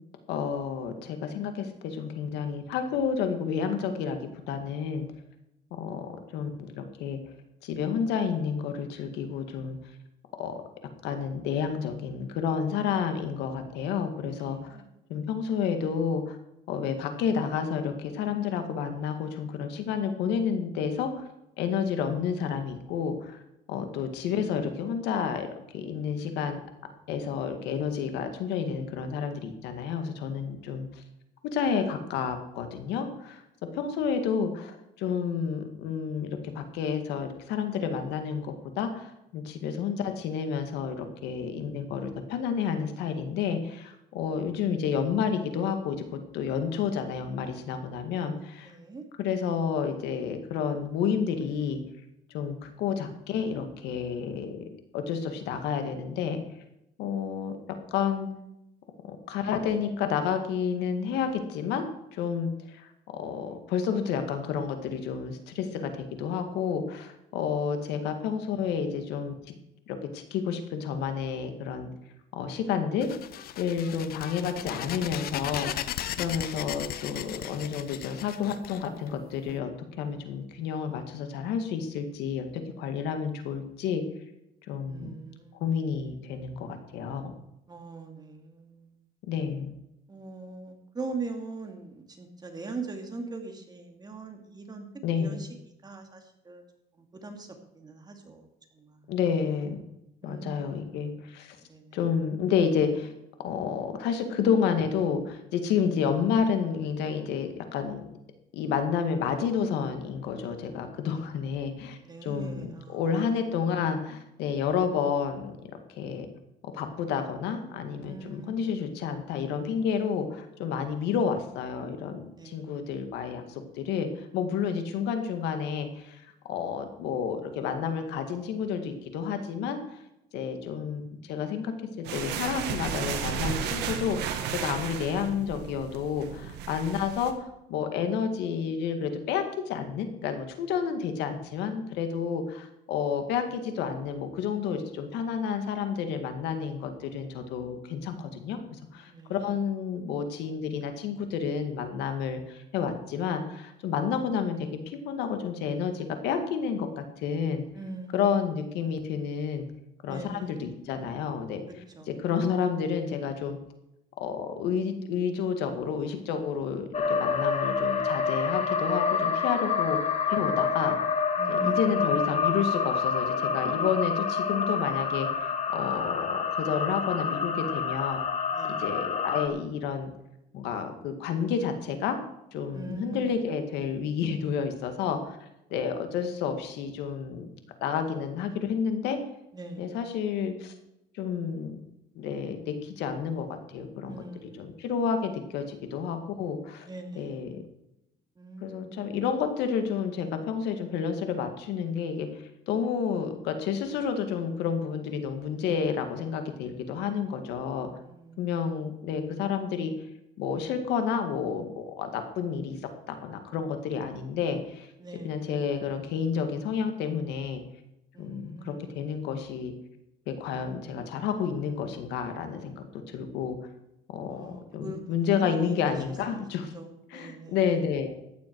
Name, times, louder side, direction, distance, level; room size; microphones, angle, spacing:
voice 1, 0.3-4.2 4.5-5.1 5.8-7.2 7.6-9.8 10.4-10.6 11.0-14.8 15.1-16.4 16.7-21.3 21.6-23.4 23.7-25.5 25.7-26.6 27.1-31.0 31.4-33.4 33.7-36.3 36.6-48.7 49.2-51.8 52.3-54.6 54.9-56.4 57.0-57.6 57.9-58.3 59.1-61.8 62.1-69.3 69.9-71.9 72.3-73.1 73.6-75.7 76.2-84.0 84.7-85.1 85.6-87.3 89.3-89.7 95.0-95.4 99.1-99.8 100.2-101.6 101.9-103.1 103.4-108.0 108.5-115.5 115.9-116.3 116.6-126.2 126.5-130.0 130.3-148.6 148.9-157.6 158.1-159.7 160.0-163.6 164.2-171.0 171.5-178.2 178.8-180.1 180.5-182.2 182.5-185.4 185.7-187.5 187.8-189.2 189.8-190.7 191.1-191.8 192.2-193.5 193.7-194.2 194.6-196.9 197.2-197.6 198.6-207.9 208.4-209.9 210.4-212.8 213.1-214.9 215.2-217.6 218.2-219.7 220.3-223.6 224.1-226.7 227.1-228.1, left 7 dB, 85° left, 2.1 m, -30 dB
voice 2, 14.3-14.8 48.6-49.0 84.9-85.6 87.7-88.9 90.1-94.8 95.2-95.5 95.8-96.6 97.2-97.5 97.7-98.4 98.8-99.0 100.2-100.9 101.7-101.9 112.1-113.2 118.0-118.7 122.3-122.7 148.9-149.5 157.7-158.4 160.1-160.6 162.0-162.1 171.4-172.0 178.5-178.8 182.7-183.3 189.5-189.9 194.1-194.8 196.8-197.5 198.4-199.0 208.0-208.6 215.0-215.4 218.1-219.0 224.3-225.0 225.3-225.9 226.7-227.6, right 3 dB, 25° right, 2.8 m, -41 dB
sound 1, 73.0-79.5, left 12 dB, 65° left, 0.9 m, -36 dB
sound 2, 132.0-137.3, right 8 dB, 85° right, 1.8 m, -34 dB
sound 3, 166.9-179.5, left 6 dB, 40° left, 1.7 m, -27 dB
15.0 x 10.5 x 4.7 m
cardioid pair, 110°, 17 cm